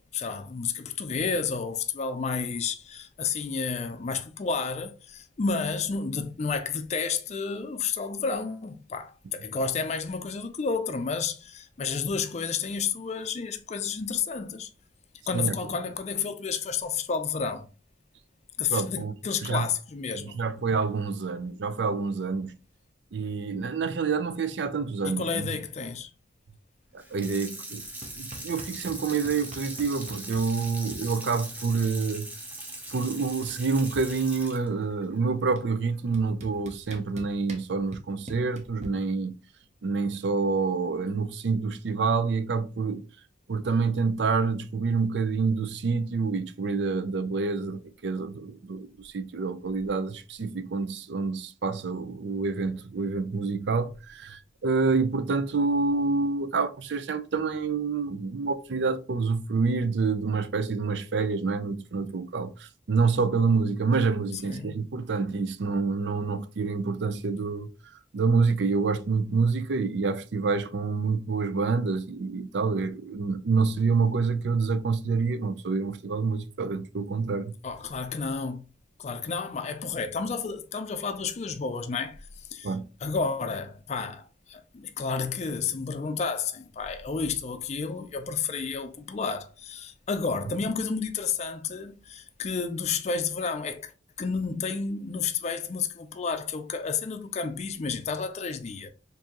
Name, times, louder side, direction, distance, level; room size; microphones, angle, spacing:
voice 1, 0.1-14.7 15.3-17.7 18.6-20.4 25.0-26.1 64.4-64.8 77.6-78.6 79.0-82.2 82.5-82.7 83.0-93.9 94.2-98.9, left 5 dB, 40° left, 0.4 m, -31 dB
voice 2, 18.7-19.1 19.4-19.7 20.1-22.5 23.1-25.5 26.9-27.9 28.2-32.3 32.9-39.3 39.8-43.0 43.5-67.7 68.1-77.5 82.6-82.9, right 4 dB, 70° right, 0.5 m, -27 dB
Water tap faucet / Sink (filling or washing), 27.0-36.2 36.6-36.7, right 1 dB, 10° right, 0.8 m, -41 dB
sound 1, 28.0-29.0 29.2-31.0 32.3-32.4 32.6-33.0 33.3-34.7 35.6-35.7 36.1-38.9, right 2 dB, 40° right, 0.7 m, -44 dB
4.5 x 2.7 x 2.9 m
head